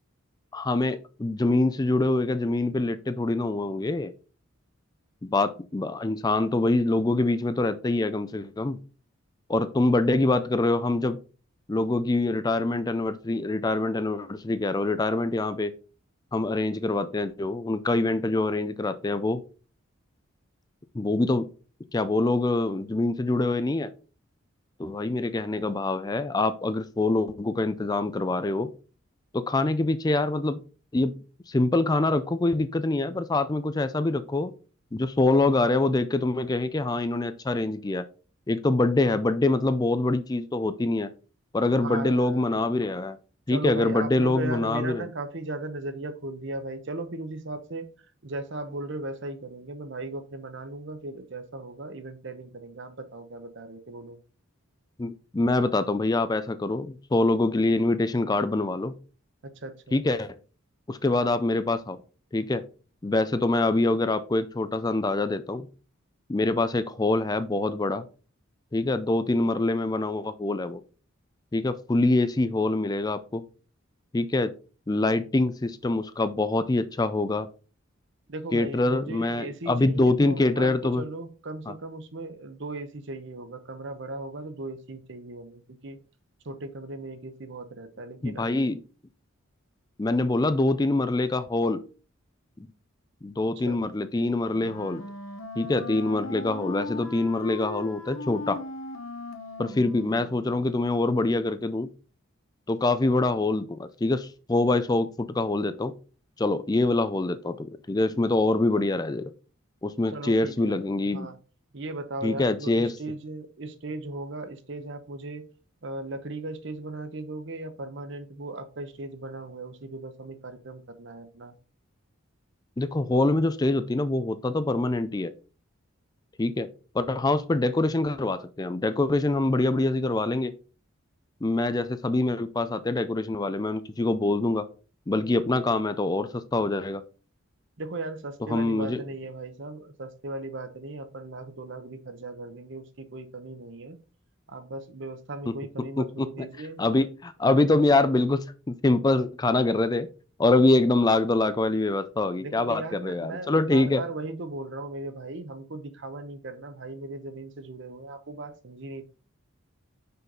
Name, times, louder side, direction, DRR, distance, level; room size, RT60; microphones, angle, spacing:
voice 1, 0.5-4.1 5.2-8.8 9.5-11.2 11.7-15.7 16.3-19.4 20.9-21.4 21.9-23.9 24.8-28.7 29.3-30.6 30.9-31.1 31.5-34.5 34.9-38.0 38.5-41.1 41.5-43.2 43.5-45.1 55.0-58.9 59.9-60.4 60.9-62.0 62.3-62.6 63.0-65.7 66.3-68.0 68.7-70.8 71.5-73.4 74.1-74.5 74.9-77.5 78.5-81.0 88.2-88.8 90.0-91.8 92.6-92.7 93.2-95.0 95.6-98.6 99.6-101.9 102.7-105.9 106.4-109.3 109.8-111.3 112.2-112.9 122.8-125.3 126.4-126.7 126.9-130.5 131.4-134.7 135.1-137.0 138.5-139.0 146.0-146.5 146.8-148.4 148.7-150.1 150.4-154.0, left 2 dB, 20° left, 12 dB, 0.4 m, -25 dB
voice 2, 41.7-42.6 43.5-47.8 48.2-54.2 59.4-60.0 78.3-86.0 86.4-88.7 93.6-93.9 110.1-111.4 111.7-115.4 115.8-121.5 137.8-144.0 144.5-146.8 152.4-159.0, right 2 dB, 60° right, 10 dB, 0.9 m, -37 dB
Wind instrument woodwind instrument, 94.5-100.7, left 2 dB, 75° left, 1.1 m, -38 dB
5.7 x 5.7 x 3.8 m, 0.36 s
head